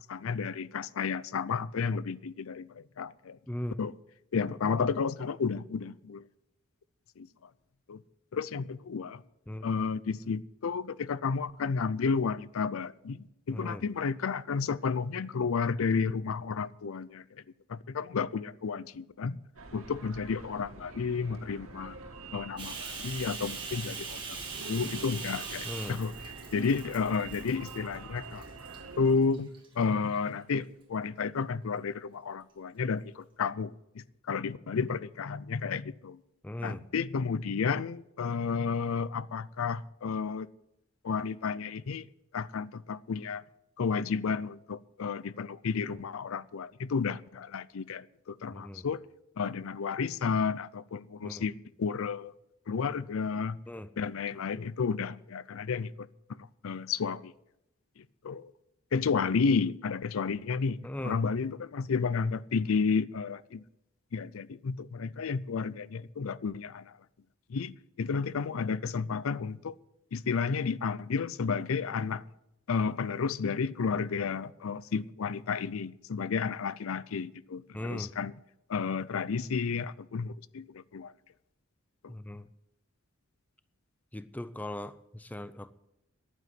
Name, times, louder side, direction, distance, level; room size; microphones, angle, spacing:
voice 1, 0.1-3.4 3.8-3.9 4.3-6.3 7.2-7.3 7.9-8.0 8.3-9.2 9.6-17.2 17.7-19.4 19.7-22.0 22.3-24.4 24.7-26.1 26.5-28.4 29.0-29.5 29.8-36.2 36.6-40.5 41.0-42.1 42.3-43.4 43.8-49.0 49.4-51.5 51.8-52.3 52.7-53.6 54.0-56.1 56.6-57.3 58.2-58.5 58.9-63.6 64.1-66.9 67.5-69.7 70.1-72.2 72.7-78.3 78.7-81.1 82.0-82.1, left 5 dB, 75° left, 0.5 m, -32 dB
voice 2, 3.5-3.8 9.5-9.7 13.5-13.9 25.6-26.0 36.4-36.8 48.5-48.9 51.2-51.5 53.7-53.9 59.2-59.3 60.8-61.2 77.7-78.1 82.1-82.5 84.1-85.7, left 1 dB, 5° left, 0.5 m, -38 dB
sound 1, 19.6-29.2, right 4 dB, 90° right, 2.1 m, -45 dB
Bathtub (filling or washing), 22.6-28.0 28.4-28.8 29.3-30.1, right 5 dB, 25° right, 2.8 m, -42 dB
11.0 x 9.2 x 9.6 m
head